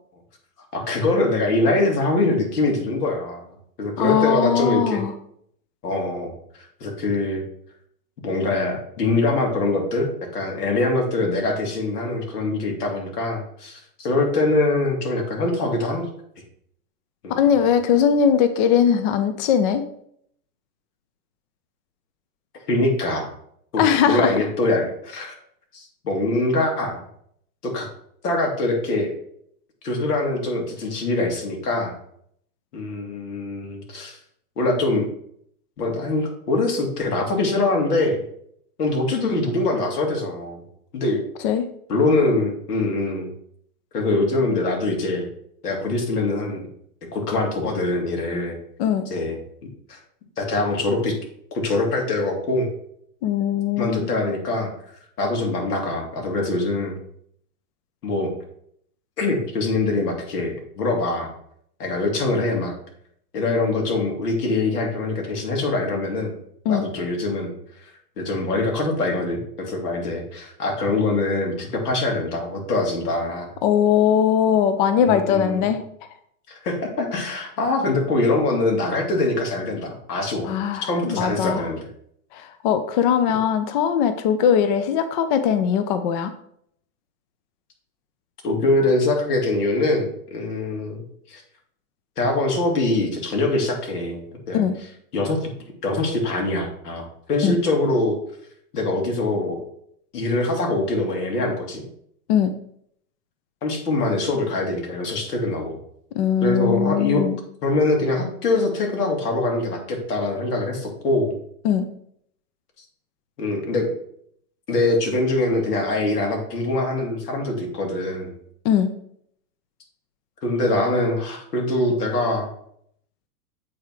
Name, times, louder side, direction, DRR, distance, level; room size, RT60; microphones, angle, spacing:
voice 1, 0.7-3.5 3.8-5.0 5.8-7.4 8.2-16.1 17.2-17.4 22.7-23.3 23.7-25.3 25.7-27.0 27.7-27.9 28.2-29.1 29.8-32.0 32.7-34.2 34.6-35.1 35.8-38.2 38.8-40.6 40.9-41.2 41.9-43.3 43.9-45.3 45.6-46.6 47.1-48.6 49.1-49.4 49.9-50.0 50.4-51.1 51.5-52.7 53.8-54.7 55.2-56.9 58.0-58.3 59.2-61.3 61.8-62.7 63.3-66.3 66.7-67.5 67.8-67.9 68.2-73.5 75.0-75.6 76.5-80.5 80.8-81.8 88.4-91.0 91.3-91.4 92.2-94.2 94.5-94.6 95.1-95.5 95.8-98.2 98.7-99.6 100.1-101.8 103.6-105.8 106.4-107.2 107.6-111.4 113.4-113.9 114.7-118.3 120.4-122.5, left 2 dB, 80° left, 2 dB, 2.4 m, -23 dB
voice 2, 4.0-5.1 17.3-19.8 23.8-24.3 41.4-41.7 48.8-49.1 53.2-54.1 66.7-66.8 73.6-75.8 80.4-81.7 82.3-86.3 94.5-94.7 97.4-97.6 102.3-102.5 106.1-107.4 111.6-111.9 118.6-118.9, left 8 dB, 35° left, 10 dB, 0.4 m, -20 dB
8.5 x 3.5 x 4.7 m, 0.69 s
hypercardioid pair, 135°, 45 cm